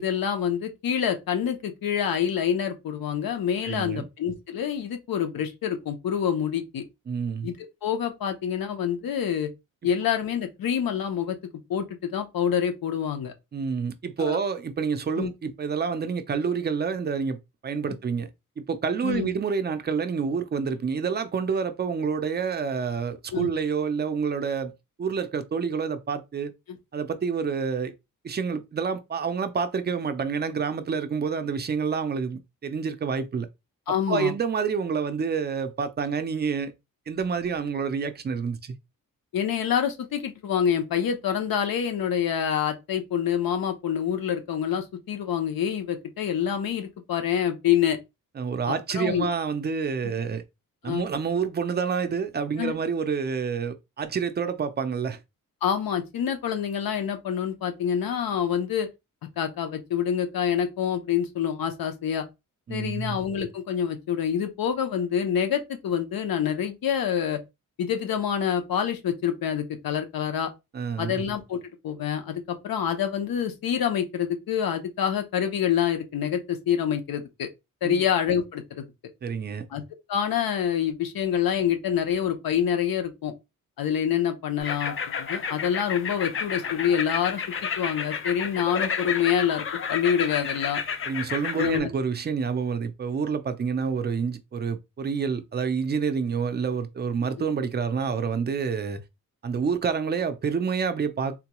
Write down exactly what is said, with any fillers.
இதெல்லாம் வந்து கீழ கண்ணுக்கு கீழ ஐ லைனர் போடுவாங்க. மேல அந்த சரிங்க. பென்சிலு, இதுக்கு ஒரு பிரஷ் இருக்கும் புருவ முடிக்கு. ம். இது போக பார்த்தீங்கன்னா வந்து, இப்போ எல்லாருமே இந்த கிரீம் எல்லாம் முகத்துக்கு போட்டுட்டு தான் பவுடரே போடுவாங்க. ம். இப்போ ஆ. இப்ப நீங்க சொல்லும் ம். இப்ப இதெல்லாம் வந்து நீங்க கல்லூரிகள்ல இந்த நீங்க ம். பயன்படுத்துவீங்க. இப்போ கல்லூரி ம். விடுமுறை நாட்கள்ல நீங்க ஊருக்கு வந்திருப்பீங்க. இதெல்லாம் கொண்டு வரப்ப உங்களுடைய ம். ஸ்கூல்லயோ, இல்ல உங்களோட ஊர்ல இருக்கிற தோழிகளோ இத பார்த்து, ம். அத பத்தி ஒரு விஷயங்கள் இதெல்லாம் ப அவங்கலாம் பார்த்திருக்கவே மாட்டாங்க. ஏன்னா கிராமத்துல இருக்கும்போது அந்த விஷயங்கள்லாம் அவங்களுக்கு தெரிஞ்சிருக்க வாய்ப்பில்ல. அப்போ ஆமா. எந்த மாதிரி உங்கள வந்து பார்த்தாங்க? நீங்க எந்த மாதிரி அவங்களோட ரியாக்ஷன் இருந்துச்சு? என்னைய எல்லாரும் சுத்திக்கிட்டுருவாங்க. என் பைய தொறந்தாலே என்னுடைய அத்தை பொண்ணு, மாமா பொண்ணு ஊர்ல இருக்கவங்கலாம் சுத்திருவாங்க. "ஏய்! இவ கிட்ட எல்லாமே இருக்கு பாரேன்" அப்படின்னு. அ ஒரு அப்புறம் ஆச்சரியமா வந்து ஆ. நம்ம நம்ம ஊர் பொண்ணு தானா இது? அப்படிங்கிற மாரி ஒரு ஆச்சரியத்தோட பார்ப்பாங்கல்ல. ஆமா. சின்ன குழந்தைங்கலாம் என்ன பண்ணும்னு பார்த்தீங்கன்னா, வந்து "அக்கா, அக்கா வச்சு விடுங்கக்கா எனக்கும்" அப்படின்னு சொல்லும் ஆசை ஆசையா. சரின்னு ம். அவங்களுக்கும் கொஞ்சம் வச்சு விடுவேன். இது போக வந்து நெகத்துக்கு வந்து நான் நெறைய விதவிதமான பாலிஷ் வச்சிருப்பேன் அதுக்கு கலர் கலரா. ஆ. அதெல்லாம் போட்டுட்டு போவேன். அதுக்கப்புறம் அத வந்து சீரமைக்கிறதுக்கு அதுக்காக கருவிகள்லாம் இருக்கு. நெகத்த சீரமைக்கிறதுக்கு. ம். சரியா அழகுபடுத்துறதுக்கு. சரிங்க. அதுக்கான விஷயங்கள்லாம் என்கிட்ட நெறைய ஒரு பை நெறைய இருக்கும். அதுல என்னென்ன பண்ணலாம் அப்படின்னு. அதெல்லாம் ரொம்ப வச்சுவிட சொல்லி எல்லாரும் சுத்திக்குவாங்க. சரின்னு நானும் பொறுமையா எல்லாருக்கும் பண்ணிவிடுவேன் அதெல்லாம். நீங்க சொல்லும்போது அந்த எனக்கு மாரி. ஒரு விஷயம் ஞாபகம் வருது. இப்ப ஊர்ல பார்த்தீங்கன்னா, ஒரு இன்ஜி ஒரு பொறியியல் அதாவது இன்ஜினியரிங்கோ இல்ல ஒரு ஒரு மருத்துவம் படிக்கிறாருன்னா, அவர வந்து அந்த ஊர்க்காரங்களே பெருமையா அப்படியே பாக்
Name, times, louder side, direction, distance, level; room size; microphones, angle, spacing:
voice 1, 0.0-6.8 7.4-7.5 7.8-9.5 9.8-11.4 11.7-13.3 14.2-14.4 15.2-15.3 19.0-19.3 23.3-23.5 26.7-26.8 33.9-34.3 39.3-48.0 48.7-49.3 50.0-50.1 50.8-51.0 52.6-52.7 55.6-58.9 59.4-62.2 62.7-67.4 67.8-70.5 71.0-77.5 77.8-78.8 79.7-79.8 80.1-83.3 83.8-87.4 87.8-90.8 91.5-91.9, left 8 dB, 85° left, 0.8 m, -26 dB
voice 2, 3.7-4.1 7.1-7.5 13.5-18.3 18.6-24.7 25.0-26.5 26.9-27.9 28.2-33.5 34.1-36.7 37.1-38.7 48.4-50.4 50.8-55.2 62.7-63.2 70.7-71.2 77.8-78.0 79.2-79.7 91.1-99.0 99.4-101.5, right 6 dB, 30° right, 0.4 m, -28 dB
sound 1, 84.6-91.8, left 6 dB, 40° left, 0.4 m, -31 dB
3.7 x 2.2 x 2.9 m
wide cardioid pair, 140°, 35 cm